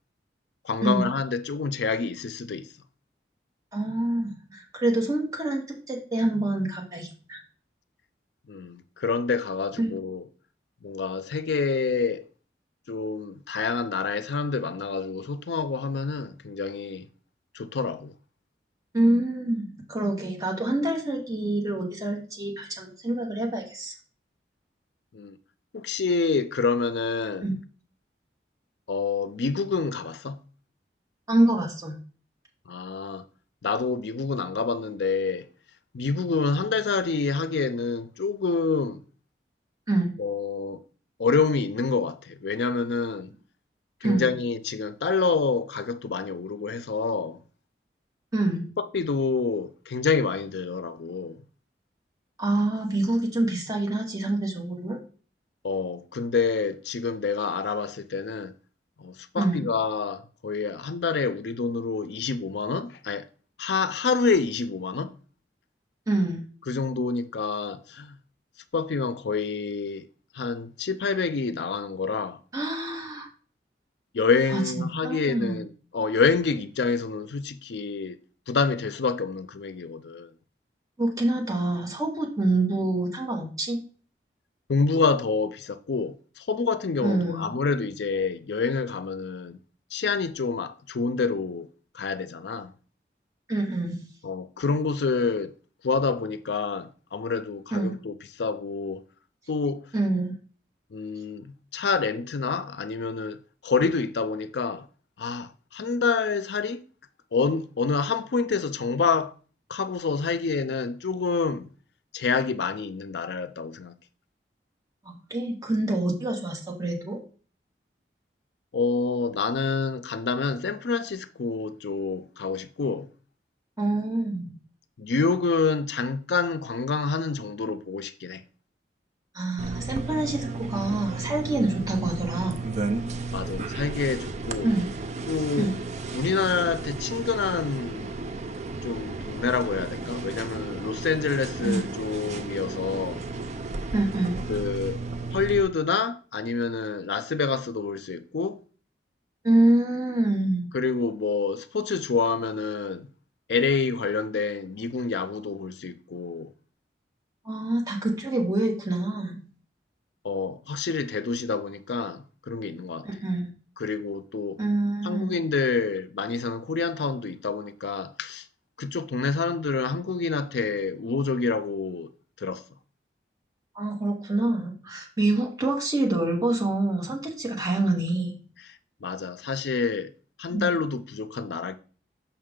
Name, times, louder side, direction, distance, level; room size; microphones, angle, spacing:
voice 1, 0.6-2.7 8.5-10.3 10.8-12.2 12.9-17.1 17.5-18.2 25.1-25.4 25.7-27.5 28.9-30.4 32.7-33.2 33.6-35.5 35.9-39.0 40.2-40.8 41.2-43.3 44.0-47.4 48.8-51.4 55.6-58.5 59.0-63.3 63.6-65.2 66.7-68.2 68.7-70.1 70.3-72.4 74.1-78.2 78.5-80.3 84.7-89.6 89.9-91.7 91.9-92.7 94.2-95.5 95.8-99.0 99.5-99.9 100.9-103.4 103.6-104.9 105.2-106.8 107.3-109.4 109.7-111.7 112.1-114.0 118.7-123.1 125.0-128.4 133.3-134.7 135.3-135.7 136.1-138.1 138.8-143.2 144.5-145.0 145.3-148.6 150.7-153.1 153.5-156.5 160.2-163.1 163.8-164.6 165.0-168.5 168.8-172.1 172.4-172.6 179.0-180.1 180.4-181.7, left 4 dB, 75° left, 0.5 m, -27 dB
voice 2, 3.7-7.4 9.8-9.9 18.9-23.9 27.4-27.5 31.3-32.0 39.9-40.1 44.0-44.3 48.3-48.6 52.4-55.0 59.4-59.7 66.1-66.4 72.5-73.3 74.5-75.6 81.0-83.8 87.0-87.5 93.5-94.0 97.7-98.0 99.9-100.3 115.1-117.2 123.8-124.5 129.3-132.6 134.6-134.9 135.6-135.7 141.6-141.8 143.9-144.4 149.4-150.7 157.5-159.4 163.0-163.5 164.6-165.3 173.8-178.3 180.5-180.7, right 2 dB, 20° right, 1.9 m, -26 dB
sound 1, 129.6-145.6, right 3 dB, 40° right, 0.4 m, -34 dB
6.9 x 5.5 x 3.7 m
head